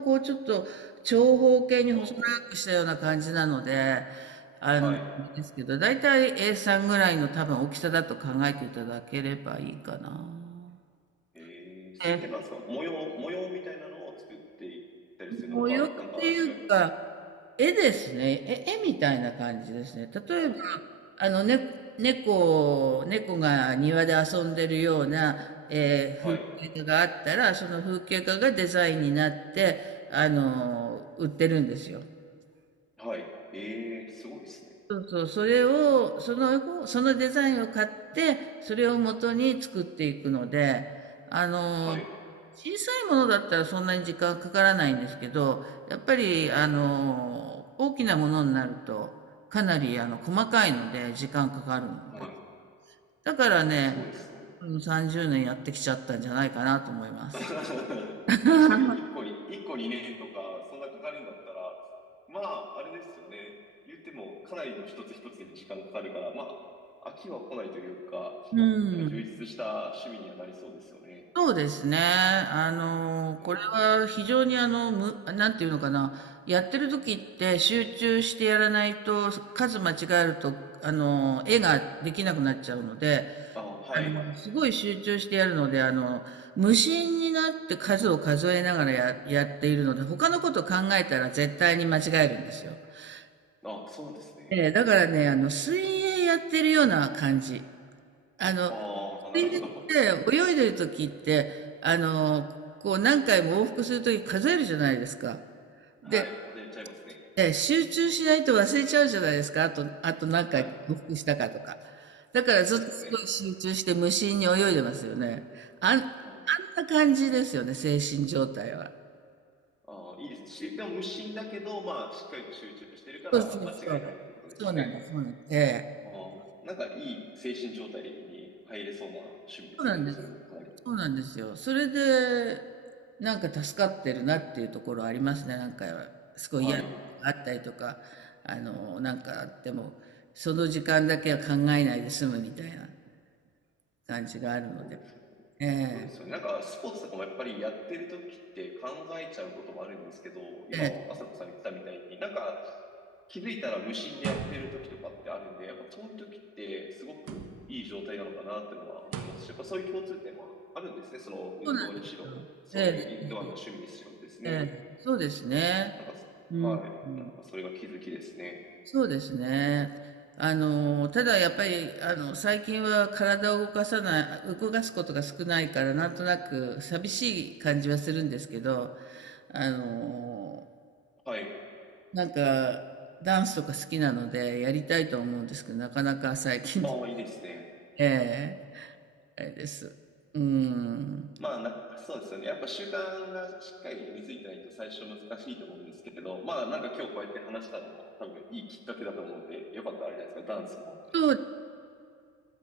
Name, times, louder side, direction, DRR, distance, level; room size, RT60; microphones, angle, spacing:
voice 1, 0.0-5.0 5.4-10.8 12.0-12.3 15.4-15.9 16.2-16.9 17.6-20.8 21.2-21.7 22.0-26.4 26.8-32.0 34.9-40.9 41.3-42.0 42.6-49.1 49.5-52.3 53.3-54.0 54.6-57.3 58.3-59.0 68.5-69.2 71.3-83.5 83.9-93.2 94.5-97.6 98.4-98.7 99.3-99.6 99.9-102.5 102.8-105.4 106.0-106.2 107.4-111.8 112.3-116.1 116.5-118.9 123.3-124.1 124.6-125.8 129.8-130.2 130.9-132.6 133.2-136.1 136.4-136.8 137.2-139.9 140.4-142.9 144.1-145.0 145.6-146.1 150.7-150.9 161.7-161.9 162.3-162.4 162.7-163.3 164.4-164.7 165.1-165.9 166.5-166.8 167.1-167.3 168.9-169.9 170.4-180.6 182.1-182.8 183.2-186.9 188.0-188.9 189.4-189.9 190.3-191.3 201.1-201.4, right 8 dB, 35° right, 15 dB, 0.6 m, -27 dB
voice 2, 1.9-2.4 4.8-5.0 11.3-14.8 15.2-16.6 20.4-20.7 26.2-26.5 33.0-34.7 41.8-42.1 52.1-52.4 53.8-54.5 57.3-58.2 58.5-58.9 59.1-61.8 62.3-63.6 63.9-66.6 67.0-68.5 68.9-71.3 73.4-73.6 83.5-84.2 93.6-94.5 98.7-99.7 106.0-107.2 110.5-110.7 112.7-113.1 116.2-116.4 119.9-124.2 124.4-124.9 126.0-130.7 136.6-136.9 144.8-145.1 145.9-152.8 153.3-156.3 156.6-157.4 157.7-162.3 162.7-164.6 166.0-166.2 166.5-168.6 181.3-181.5 186.8-187.7 191.4-201.0, left 1 dB, ahead, 0 dB, 2.2 m, -39 dB
sound 1, 154.1-155.0 157.2-157.8 159.0-159.6, right 7 dB, 70° right, 1.3 m, -38 dB
13.0 x 8.6 x 8.2 m, 2.3 s
supercardioid pair, 70°, 34 cm